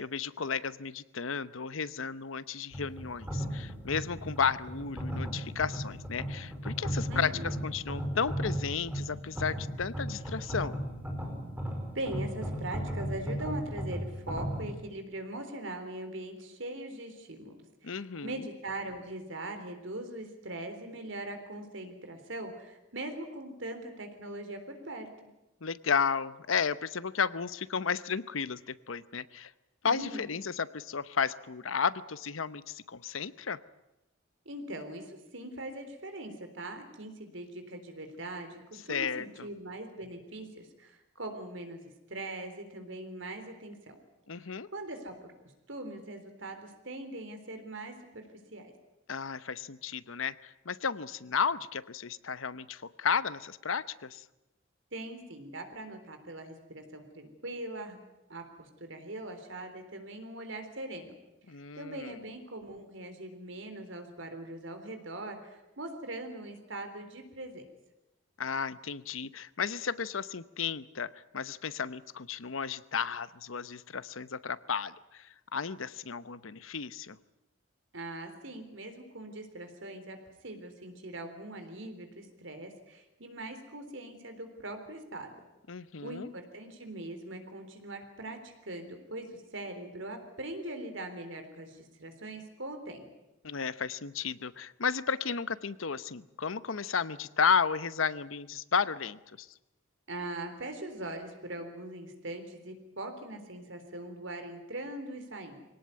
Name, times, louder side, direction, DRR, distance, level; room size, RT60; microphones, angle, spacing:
voice 1, 0.0-10.8 17.8-18.4 25.6-29.5 29.8-33.6 38.9-39.5 44.3-44.7 49.1-54.2 61.5-62.2 68.4-77.2 85.7-86.3 93.4-99.5, left 6 dB, 90° left, 16 dB, 0.9 m, -33 dB
sound 1, 2.7-14.6, equal, 10° right, 4.8 m, -36 dB
voice 2, 7.1-7.5 11.9-25.3 29.8-30.3 34.5-44.0 44.7-45.1 45.7-48.3 48.5-48.7 54.9-58.0 58.3-61.1 61.7-67.6 77.9-80.2 80.4-85.3 86.0-93.1 100.1-105.6, right 1 dB, 70° right, 7 dB, 3.7 m, -41 dB
23.0 x 18.0 x 9.7 m, 0.96 s
head